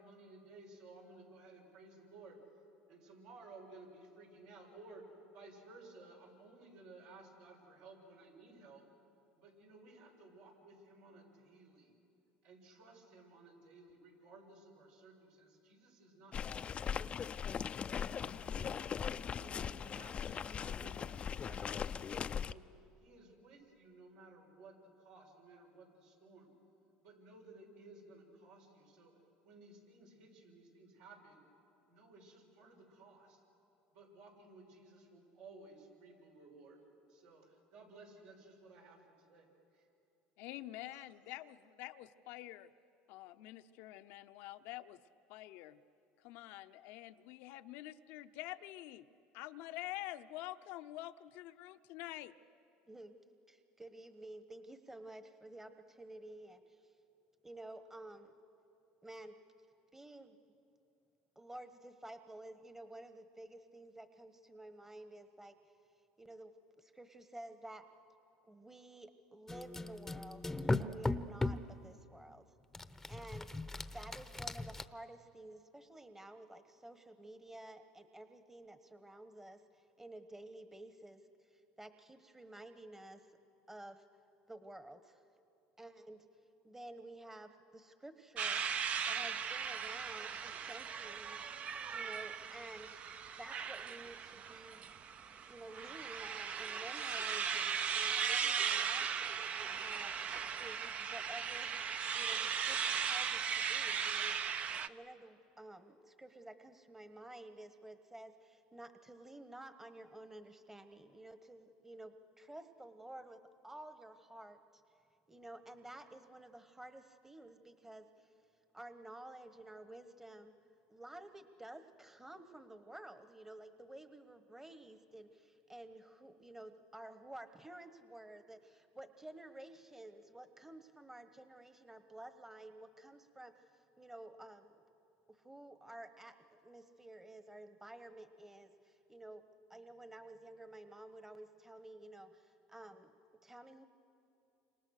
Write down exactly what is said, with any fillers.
on me today, so I'm going to go ahead and praise the Lord. And tomorrow I'm going to be freaking out, or vice versa. I'm only going to ask God for help when I need help. But, you know, we have to walk with him on a daily and trust him on a daily, regardless of our circumstance. Jesus is not. He is with you no matter what the cost, no matter what the storm. But know that it is going to cost you. So when these things hit you and these things happen, no, it's just part of the cost. But walking with Jesus will always reap a reward. So God bless you. That's just what I have for today. Amen. That was that was fire, uh, Minister Emmanuel. That was fire. Come on. And we have Minister Debbie Almarez. Welcome. Welcome to the room tonight. Good evening. Thank you so much for the opportunity. And, you know, um, man, being a Lord's disciple is, you know, one of the biggest things that comes to my mind is like, you know, the scripture says that we live in the world, but we are not of this world. And that is one of the hardest things, especially now with like social media and everything that surrounds us in a daily basis, that keeps reminding us of the world. And then we have the scripture that has been around for centuries, you know, and that's what we need to be, you know, leaning on and memorizing and living our life uh, whatever, you know, the scripture tells us to do. You know, one of the um, scriptures that comes to my mind is where it says not to lean not on your own understanding, you know, to, you know, trust the Lord with all your heart, you know, and that is one of the hardest things because our knowledge and our wisdom, a lot of it does come from the world, you know, like the way we were raised and, and who, you know, our, who our parents were, the, what generations, what comes from our generation, our bloodline, what comes from, you know, um, who our atmosphere is, our environment is. You know, I know when I was younger, my mom would always tell me, you know, um, tell me who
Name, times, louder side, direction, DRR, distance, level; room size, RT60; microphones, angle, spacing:
voice 1, 0.0-2.4 2.9-5.0 5.3-8.8 9.3-11.9 12.4-17.2 17.9-19.0 19.4-22.6 23.0-26.5 27.0-29.1 29.4-31.4 31.9-33.4 33.9-36.8 37.1-39.5 39.7-39.9, right 3 dB, 75° right, -1 dB, 7.4 m, -57 dB
sound 1, 16.3-22.5, left 7 dB, 35° left, 0.6 m, -40 dB
voice 2, 40.4-42.7 43.1-45.0 45.3-45.8 46.2-49.1 49.3-52.3, left 15 dB, 70° left, 9 dB, 0.8 m, -47 dB
voice 3, 53.5-56.9 57.4-58.3 59.0-59.3 59.9-60.4 61.3-65.5 66.2-67.8 68.4-72.4 73.1-81.2 81.5-83.3 83.7-84.0 84.5-85.2 85.8-86.3 86.6-88.6 89.1-91.4 91.9-93.0 93.4-94.8 95.5-99.2 99.8-100.1 100.6-104.6 104.8-114.8 115.3-118.3 118.7-120.5 120.9-133.7 134.0-134.7 135.3-136.3 136.6-139.4 139.7-143.1 143.4-143.8, right 1 dB, 10° right, 9 dB, 1.3 m, -52 dB
sound 2, 69.5-71.7 72.7-74.8, left 2 dB, 10° left, 0.9 m, -38 dB
sound 3, 88.4-104.9, right 7 dB, 40° right, 0.8 m, -38 dB
29.0 x 26.5 x 6.6 m, 2.8 s
supercardioid pair, 100°, 4 cm